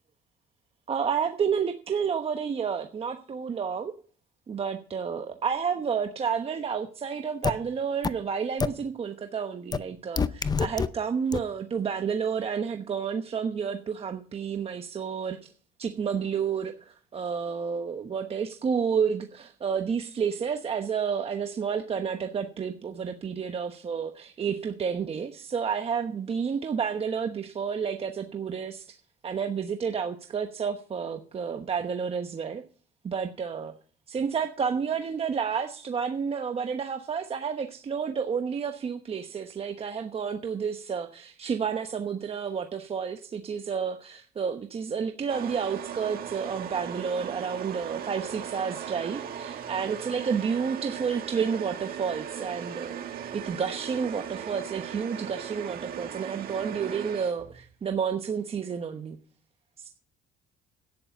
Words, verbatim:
Uh, I have been a little over a year, not too long, but uh, I have uh, traveled outside of Bangalore while I was in Kolkata only. Like uh, I had come uh, to Bangalore and had gone from here to Hampi, Mysore, Chikmagalur, uh, what else, Coorg, uh, these places as a as a small Karnataka trip over a period of uh, eight to ten days. So I have been to Bangalore before, like as a tourist, and I've visited outskirts of uh, K- Bangalore as well. But uh, since I've come here in the last one uh, one and a half hours, I have explored only a few places. Like I have gone to this uh, Shivana Samudra waterfalls, which is a uh, which is a little on the outskirts uh, of Bangalore, around uh, five six hours drive, and it's like a beautiful twin waterfalls and. Uh, with gushing waterfalls, like huge gushing waterfalls, and I had gone during uh, the monsoon season only.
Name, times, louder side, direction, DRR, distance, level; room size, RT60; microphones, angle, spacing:
voice 1, 0.9-3.9 4.5-15.4 15.8-29.0 29.2-32.6 33.0-33.8 34.1-53.0 53.3-59.2 59.8-59.9, right 6 dB, 35° right, 5 dB, 1.1 m, -30 dB
sound 1, 7.4-7.5 8.0-8.1 8.6-8.7 9.7-9.8 10.2-10.9 11.3-11.4, left 5 dB, 25° left, 0.6 m, -25 dB
sound 2, 45.3-57.7, right 8 dB, 60° right, 1.9 m, -38 dB
11.5 x 9.8 x 5.3 m, 0.42 s
cardioid pair, 110°, 17 cm